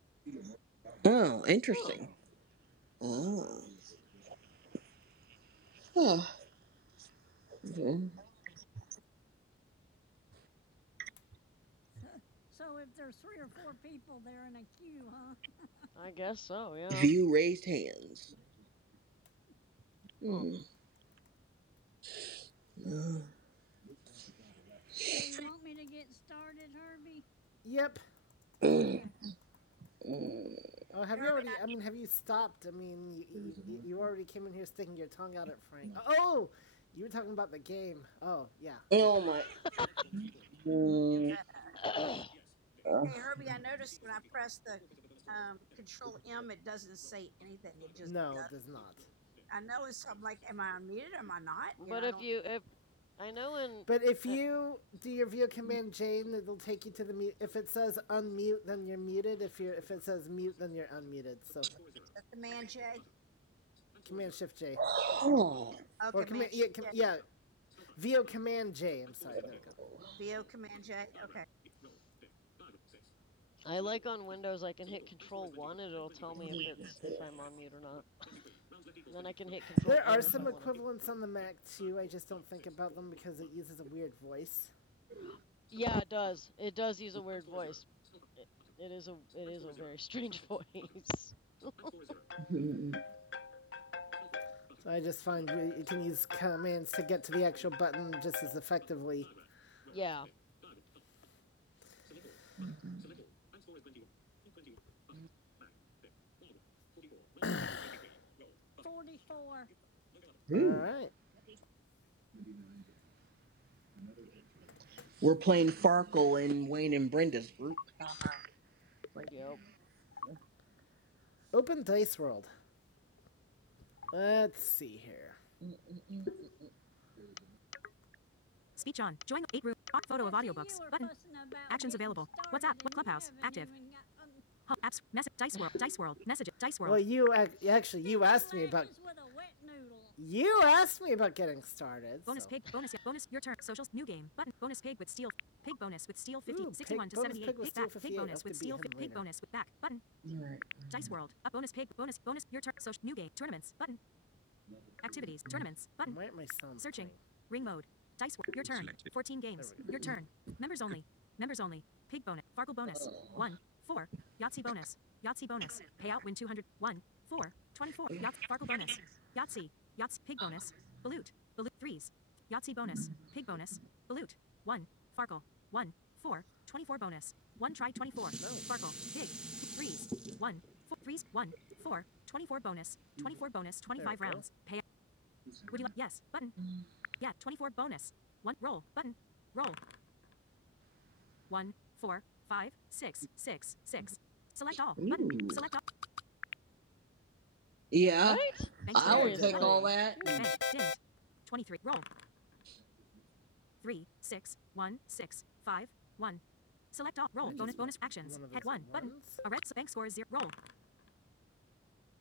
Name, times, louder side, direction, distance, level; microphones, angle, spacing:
voice 1, 0.3-0.6 0.8-2.1 3.0-4.0 4.2-4.4 4.7-4.8 5.8-6.5 7.6-8.2 8.6-8.7 11.0-11.1 16.9-18.4 20.2-20.6 22.0-22.5 22.8-23.3 23.8-25.4 28.6-29.3 30.0-30.7 33.3-34.1 35.8-36.0 38.9-39.6 40.1-40.3 40.6-41.4 42.8-43.2 64.8-65.8 69.4-69.5 69.8-70.2 76.4-77.3 79.8-79.9 85.1-85.4 92.5-93.0 102.6-103.1 105.1-105.3 110.5-110.8 112.3-112.8 114.0-114.3 115.2-118.4 119.2-119.3 120.3-120.4 125.6-126.3 127.2-127.3 150.2-151.1 154.7-154.8 155.1-155.6 159.8-160.1 160.5-160.6 163.0-163.4 168.1-168.3 168.7-169.0 170.4-170.5 172.8-173.1 173.5-173.8 183.2-183.3 185.5-185.9 186.6-186.8 195.0-195.6 197.9-198.4 198.9-200.5 202.7-202.8 207.4-207.6, right 4 dB, 50° right, 0.5 m, -33 dB
voice 2, 12.5-16.1 19.5-19.6 25.2-27.2 28.8-29.1 39.8-40.4 41.1-41.2 42.3-42.4 42.8-42.9 43.2-43.3 43.7-44.2 44.7-45.4 45.7-45.8 47.0-47.5 47.8-48.1 48.4-49.5 49.7-49.9 50.7-50.8 56.2-56.4 56.8-57.1 57.5-57.6 59.7-60.1 60.5-60.6 61.0-61.1 61.5-62.1 62.5-63.1 63.9-64.4 65.1-65.3 67.0-67.1 67.7-68.0 68.9-69.6 70.4-71.4 71.8-72.3 72.6-73.1 73.7-74.1 74.8-76.4 77.9-79.6 80.2-80.4 80.7-81.5 81.8-83.5 85.7-86.0 87.3-87.8 88.1-88.3 88.6-88.7 89.4-90.0 90.3-90.5 90.8-91.0 91.6-92.2 94.1-94.8 95.3-95.5 95.8-96.1 96.3-96.5 97.3-97.7 98.4-98.9 99.2-99.5 99.8-100.0 100.6-101.0 102.0-104.1 104.4-104.8 105.1-105.2 105.6-105.7 106.0-106.1 106.4-106.6 106.9-109.7 110.1-110.4 130.2-134.4 138.0-140.1, left 2 dB, 50° left, 2.6 m, -55 dB
voice 3, 16.0-17.1 20.3-20.5 39.2-40.0 41.7-42.4 51.8-52.6 53.2-53.9 54.3-54.4 73.6-78.5 79.1-80.6 85.2-85.4 85.7-87.8 88.4-88.5 88.8-91.3 91.6-91.9 99.9-100.3 119.2-119.6 135.5-135.8 142.6-143.2 198.2-200.4, left 2 dB, 25° left, 2.2 m, -41 dB
voice 4, 27.6-28.1 30.9-36.6 36.9-38.7 48.0-48.9 53.9-61.7 64.1-64.8 66.1-67.2 68.0-69.6 79.6-84.6 92.3-92.5 92.9-99.3 107.4-108.1 110.5-111.1 115.0-115.1 118.1-118.3 121.5-122.6 124.0-125.4 126.3-126.6 128.9-130.5 131.0-131.1 131.7-132.3 132.6-132.7 133.1-133.7 134.7-138.9 140.2-144.3 144.6-145.3 145.6-150.0 150.9-151.3 151.5-154.0 155.0-157.2 157.5-157.8 158.2-158.9 159.1-160.3 160.6-161.0 161.4-161.8 162.1-163.1 163.4-163.6 163.9-164.1 164.4-164.9 165.2-167.0 167.3-168.9 169.4-169.7 170.0-170.6 171.0-171.2 171.6-172.0 172.5-173.1 173.3-173.8 174.1-174.3 174.7-174.9 175.2-175.4 175.7-175.9 176.2-176.4 176.7-177.2 177.6-179.3 179.8-180.0 180.4-180.6 181.0-181.5 181.8-182.0 182.3-182.9 183.2-184.8 185.7-186.5 187.2-188.0 188.4-189.1 189.5-189.8 191.5-191.7 192.0-192.2 192.5-192.7 193.0-193.1 193.4-194.0 194.6-195.3 195.6-195.7 198.9-199.7 200.3-201.0 201.5-202.1 203.8-204.4 204.7-205.3 205.7-205.9 206.2-206.4 206.9-210.6, left 4 dB, 75° left, 1.2 m, -36 dB
voice 5, 31.1-31.6 41.3-41.7 42.8-44.8 45.3-48.5 49.5-52.2 62.3-63.0 66.0-66.5 66.8-66.9 70.2-71.5 158.7-159.0 160.9-161.0, right 5 dB, 70° right, 0.9 m, -43 dB
Dishes pots and pans, 177.6-182.8 183.4-183.5, right 1 dB, 5° right, 2.8 m, -47 dB
head